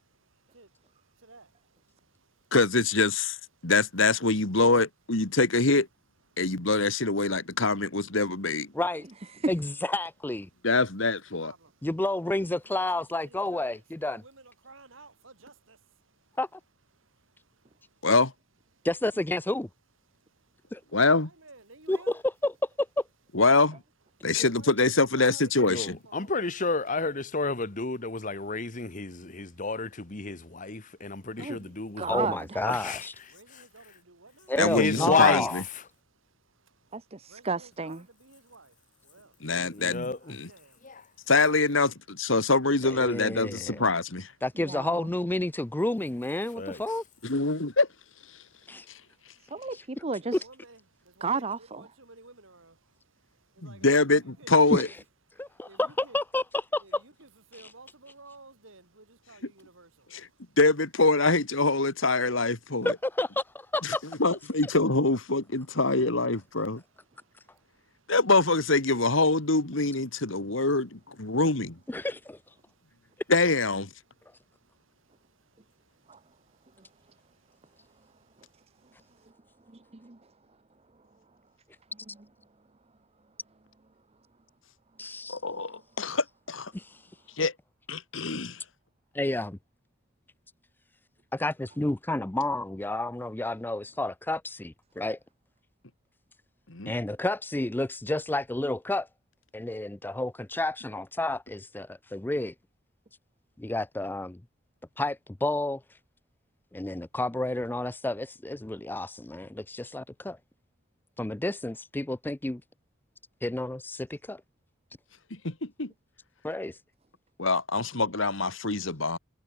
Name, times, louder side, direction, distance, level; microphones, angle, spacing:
voice 1, 1.2-1.5 11.4-11.7 12.4-15.8 21.4-22.2 24.3-24.9 25.2-25.5 25.8-26.3 33.3-34.5 37.3-37.9 38.2-38.7 39.0-39.3 40.2-40.8 50.2-50.8 51.1-51.4 51.8-52.8 53.6-54.0 54.4-54.5 55.6-56.2 56.8-60.1, right 3 dB, 80° right, 5.7 m, -52 dB
voice 2, 2.5-3.4 3.6-5.9 6.4-8.7 10.6-11.5 18.0-18.3 20.9-21.3 23.3-23.8 24.2-26.0 31.4-31.5 34.6-35.6 39.4-40.5 41.3-44.3 47.2-47.9 53.6-54.9 59.4-59.5 60.1-60.3 60.6-63.0 63.8-63.9 64.2-66.8 68.1-71.8 73.3-73.9 85.3-86.7 87.4-87.5 87.9-88.6 96.7-96.9 115.3-115.9 117.4-119.2, left 3 dB, 75° left, 2.4 m, -24 dB
voice 3, 9.5-10.5 11.8-14.2 16.4-16.5 18.8-19.7 20.7-20.8 21.9-22.9 32.1-33.1 34.5-35.6 42.8-43.8 44.4-47.0 48.7-48.9 49.7-49.8 54.7-54.8 55.4-57.0 57.5-57.7 62.8-64.0 71.9-72.4 85.0-85.4 86.7-87.0 89.1-89.6 91.3-95.2 96.9-99.1 99.5-102.5 103.6-104.4 105.0-105.8 106.7-110.4 111.2-112.6 113.4-114.4 116.4-116.8, left 2 dB, 10° left, 0.4 m, -30 dB
voice 4, 25.7-32.3 32.6-33.1 33.5-33.6 34.7-35.5 35.7-35.8 39.5-40.4 40.8-41.0 46.5-46.8, left 3 dB, 40° left, 1.5 m, -31 dB
voice 5, 31.4-31.7 32.0-32.6 36.9-38.1 44.6-45.1 49.5-50.5 51.2-51.9 76.1-76.2 79.7-80.2, right 4 dB, 30° right, 0.9 m, -33 dB
head